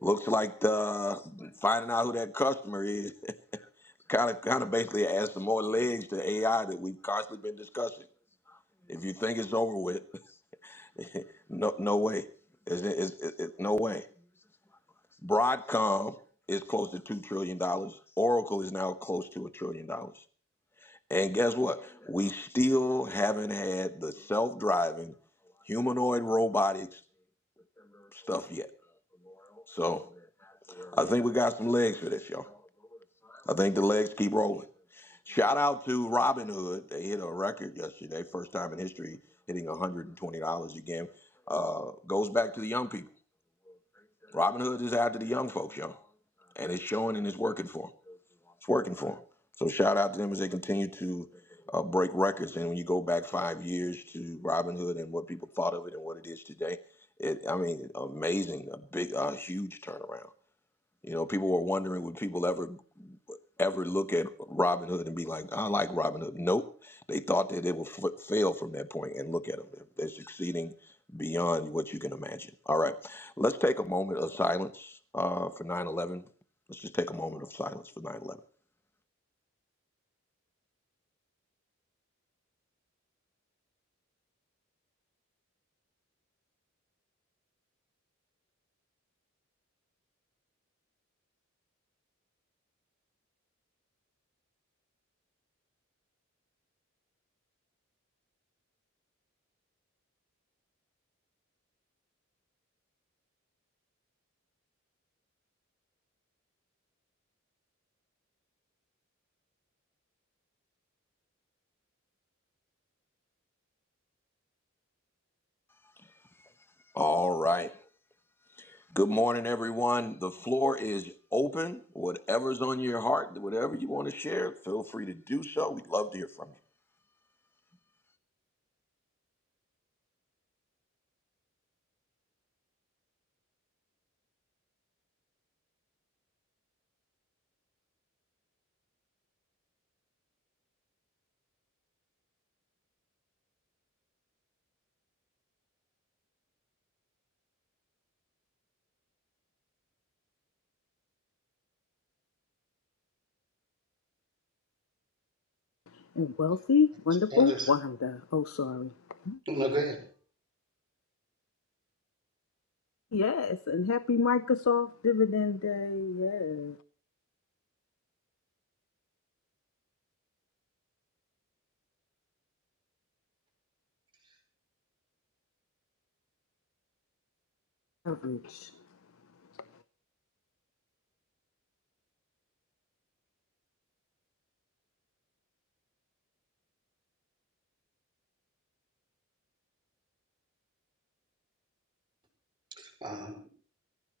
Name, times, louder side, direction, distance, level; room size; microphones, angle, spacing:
voice 1, 0.0-3.3 4.1-8.0 8.9-10.0 10.6-12.3 12.7-14.1 15.2-16.2 16.5-20.1 20.9-25.1 25.7-27.0 27.9-28.7 29.3-30.2 30.7-32.6 33.3-34.6 35.0-39.2 39.5-41.1 41.5-43.1 44.3-46.0 46.6-48.2 48.6-49.2 49.6-51.3 51.7-56.8 57.2-60.3 61.0-70.7 71.1-76.3 76.7-78.4 116.9-117.8 118.6-126.5, left 1 dB, 10° left, 1.0 m, -31 dB
voice 2, 155.9-158.9 159.3-159.4 163.1-166.7 178.1-178.7, left 5 dB, 90° left, 0.6 m, -28 dB
voice 3, 157.3-157.7 159.4-160.1 192.7-193.5, right 1 dB, 25° right, 5.0 m, -33 dB
24.0 x 15.0 x 3.1 m
head